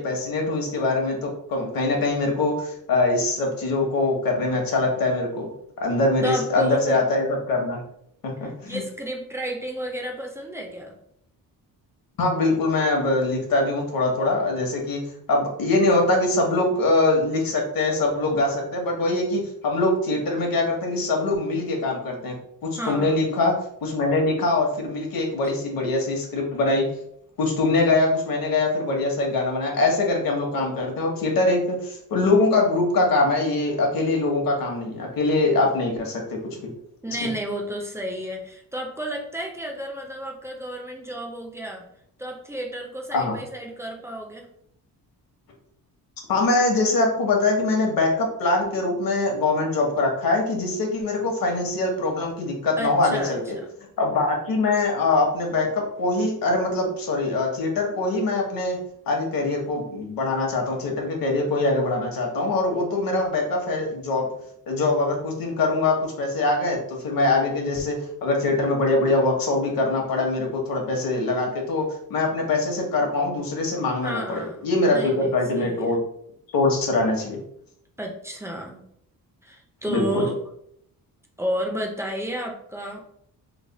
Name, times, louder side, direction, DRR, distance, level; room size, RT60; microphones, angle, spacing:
voice 1, 0.0-5.5 5.8-7.8 8.2-8.8 12.2-15.0 15.3-22.4 22.6-23.5 23.8-26.9 27.4-36.7 37.2-37.3 43.1-43.4 46.3-53.6 54.0-58.8 59.1-64.3 64.7-76.0 76.5-77.4 79.9-80.3, left 2 dB, 65° left, 1 dB, 1.0 m, -23 dB
voice 2, 6.2-7.0 8.4-10.9 22.8-23.3 37.0-41.8 42.2-44.5 52.8-53.7 74.0-76.0 78.0-78.8 79.4-80.4 81.4-83.0, right 1 dB, 10° right, 1 dB, 0.3 m, -32 dB
3.1 x 2.1 x 3.9 m, 0.71 s
wide cardioid pair, 170°, 38 cm